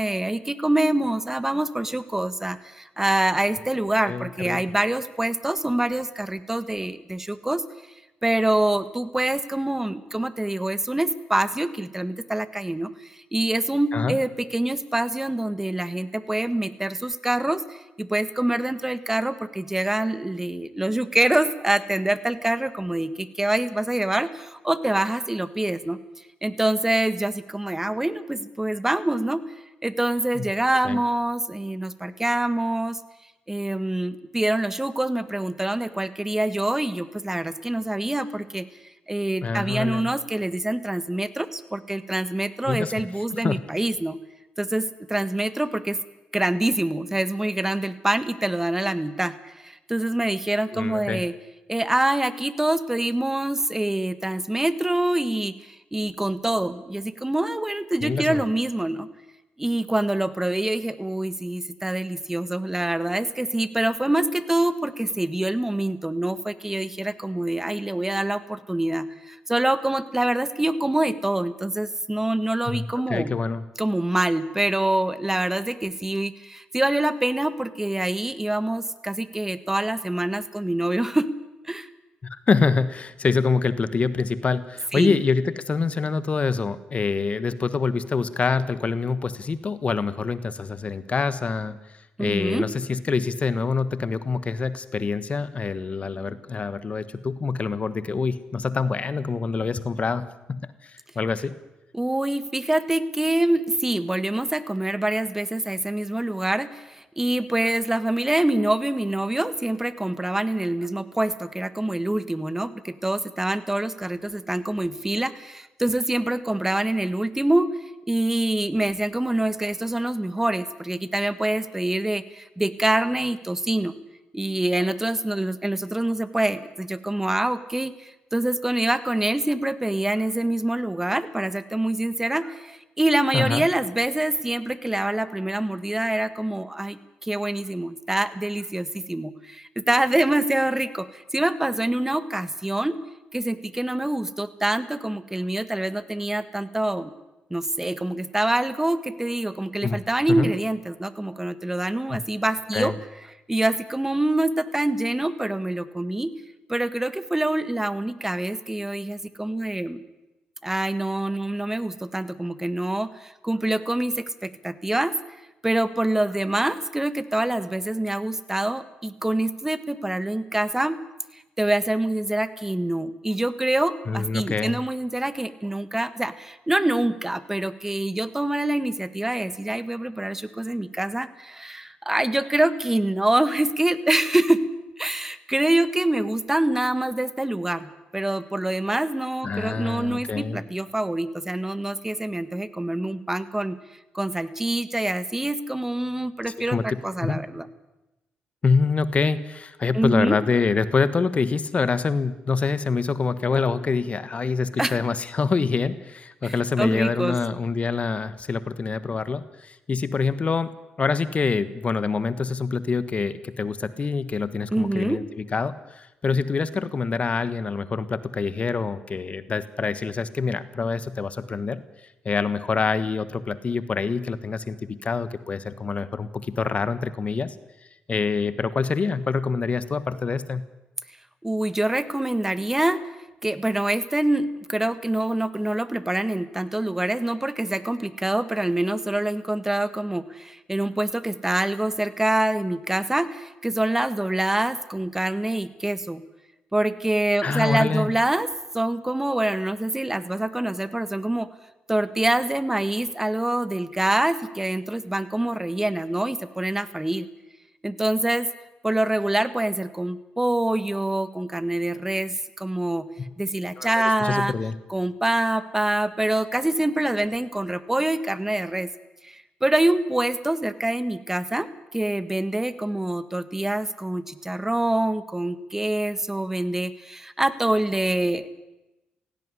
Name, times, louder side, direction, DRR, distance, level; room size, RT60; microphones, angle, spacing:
voice 1, 0.0-7.6 8.2-26.0 26.4-29.4 29.8-33.0 33.5-38.7 39.1-44.2 44.6-46.0 46.3-51.3 51.7-59.1 59.6-73.4 73.8-81.3 81.6-81.9 84.9-85.2 92.2-92.7 101.9-117.7 118.1-123.9 124.3-143.0 143.3-147.1 147.5-152.9 153.5-156.3 156.7-160.0 160.6-165.1 165.6-171.0 171.3-184.6 185.0-193.8 194.1-197.7 199.9-200.4 204.8-204.9 206.4-207.4 214.7-215.2 231.4-233.0 233.4-246.2 246.7-248.5 248.7-251.5 251.9-257.3 257.8-258.5 258.8-263.1 263.4-264.5 264.9-268.9 269.2-278.5, right 1 dB, 10° right, 13 dB, 1.6 m, -25 dB
voice 2, 4.0-4.6 13.9-14.2 30.3-30.4 30.8-31.0 39.4-40.1 42.7-43.0 43.3-43.6 50.7-51.2 58.0-58.4 72.7-73.6 82.3-91.8 92.2-101.5 133.3-133.7 149.8-150.0 150.3-150.5 152.1-152.2 152.7-152.9 174.1-174.8 189.4-190.6 196.7-197.4 198.6-210.7 211.0-221.8 222.2-227.5 228.1-230.6 247.4-248.1 263.8-264.8, left 4 dB, 45° left, 14 dB, 1.4 m, -26 dB
17.0 x 16.5 x 9.8 m, 0.98 s
cardioid pair, 70°, 3 cm